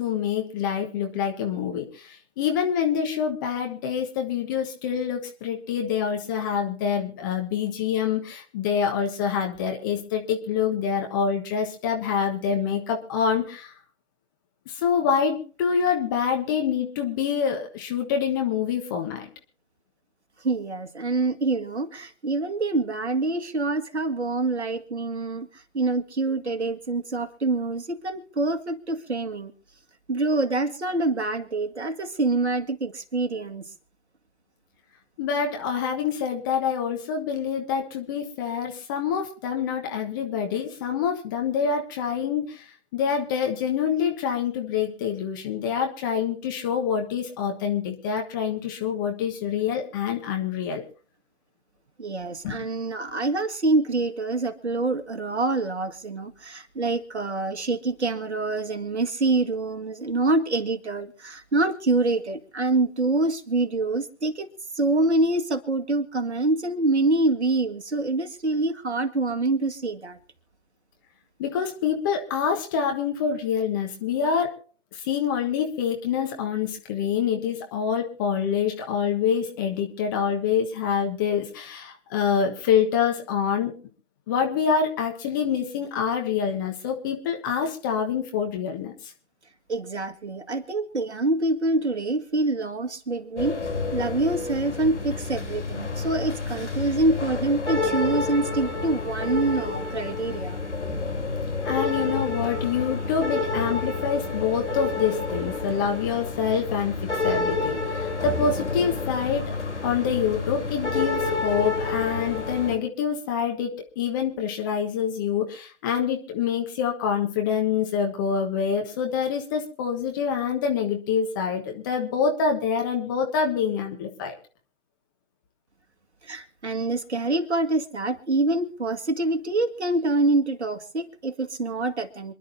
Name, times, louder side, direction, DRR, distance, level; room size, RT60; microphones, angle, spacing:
voice 1, 0.0-13.7 14.7-19.3 35.2-42.6 42.9-50.8 52.4-52.6 71.4-74.5 74.9-83.7 84.3-89.1 101.6-109.6 109.8-124.3, left 7 dB, 15° left, 3 dB, 1.3 m, -26 dB
voice 2, 20.4-29.5 30.1-33.7 52.0-64.5 64.8-70.2 89.7-93.6 93.9-100.6 126.2-132.3, right 2 dB, 65° right, 7 dB, 1.9 m, -26 dB
sound 1, 93.4-112.8, left 3 dB, 70° left, 3.6 m, -29 dB
27.0 x 11.0 x 2.7 m, 0.39 s
figure-of-eight pair, 150°, 36 cm